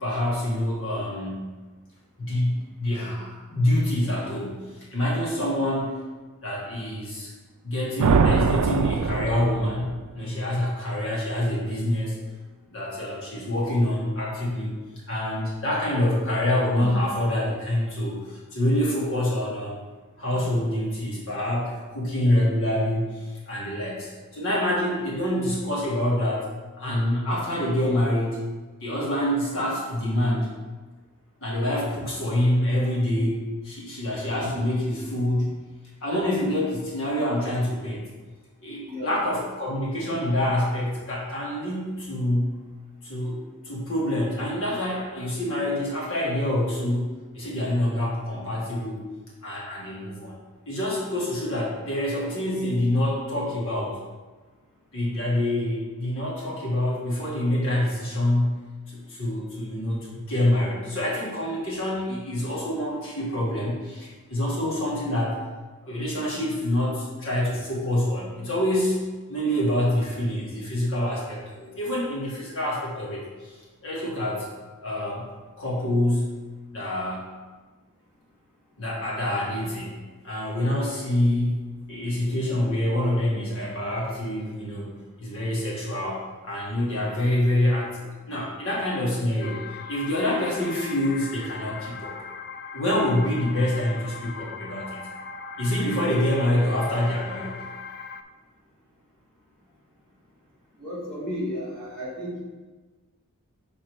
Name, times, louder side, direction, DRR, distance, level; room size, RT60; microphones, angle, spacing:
voice 1, 0.0-1.5 2.2-6.0 6.4-7.3 7.6-12.2 12.7-14.7 15.1-19.8 20.2-28.4 28.8-30.5 31.4-35.5 36.0-38.0 38.6-42.6 43.0-43.4 43.6-47.1 47.3-49.1 49.4-50.4 50.7-54.0 54.9-65.4 65.8-73.5 73.8-74.5 74.8-75.3 75.6-76.4 76.7-77.4 78.8-80.0 80.2-84.9 85.2-89.6 89.9-92.2 92.7-95.1 95.6-97.7, left 1 dB, 60° left, -5 dB, 1.7 m, -26 dB
sound 1, 8.0-10.0, right 5 dB, 90° right, 0.4 m, -22 dB
voice 2, 38.9-39.5 100.8-102.4, equal, 5° left, -9 dB, 2.0 m, -33 dB
sound 2, 89.4-98.2, left 5 dB, 45° left, 0.3 m, -39 dB
6.5 x 4.0 x 4.6 m, 1.3 s
head